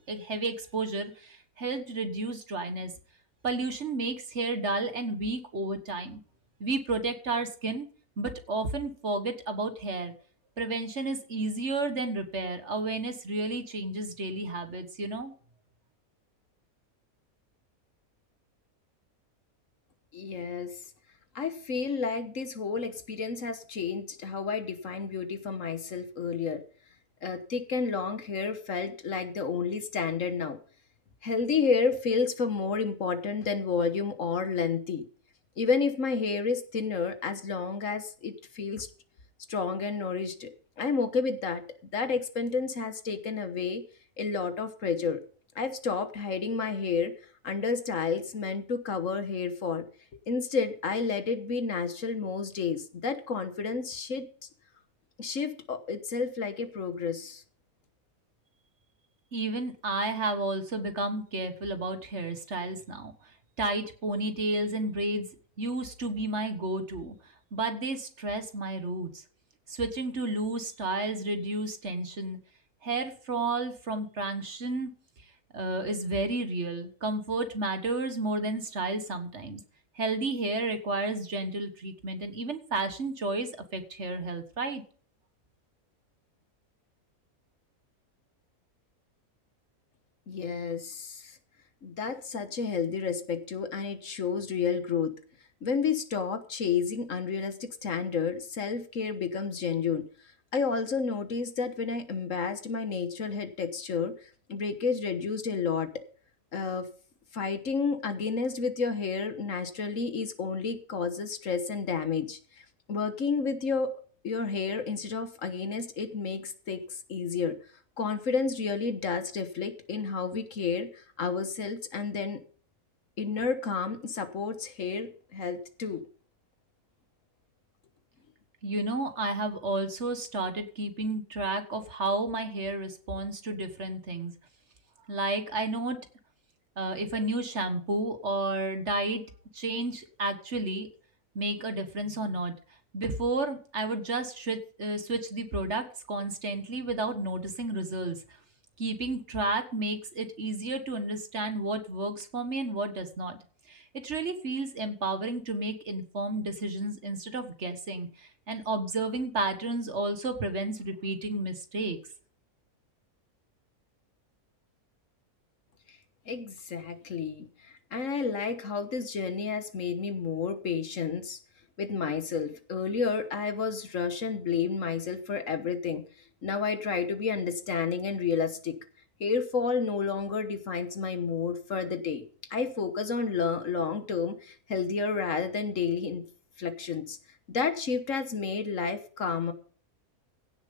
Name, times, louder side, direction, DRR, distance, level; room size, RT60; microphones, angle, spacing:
voice 1, 0.1-2.9 3.4-6.2 6.6-7.9 8.2-10.1 10.6-15.3 59.3-63.1 63.6-65.3 65.6-67.1 67.5-69.2 69.7-72.4 72.8-74.9 75.5-79.6 79.9-84.8 128.6-134.3 135.1-136.0 136.8-139.2 139.5-140.9 141.3-142.5 142.9-148.2 148.8-153.4 153.7-162.0, right 2 dB, 50° right, 8 dB, 1.7 m, -32 dB
voice 2, 20.1-20.7 21.3-26.6 27.2-30.6 31.2-35.0 35.6-38.9 39.5-40.5 40.8-41.6 41.9-43.8 44.2-45.2 45.5-47.1 47.4-49.8 50.3-54.3 55.2-57.4 90.3-91.4 91.8-95.1 95.6-100.1 100.5-104.1 104.5-105.9 106.5-106.9 107.3-112.4 112.9-113.9 114.2-117.6 118.0-122.4 123.2-126.0 166.3-171.4 171.8-176.0 176.4-178.8 179.2-182.2 182.5-186.2 186.6-187.2 187.5-189.5, left 5 dB, 60° left, 10 dB, 1.6 m, -30 dB
16.0 x 7.2 x 5.4 m, 0.43 s
omnidirectional pair, 1.5 m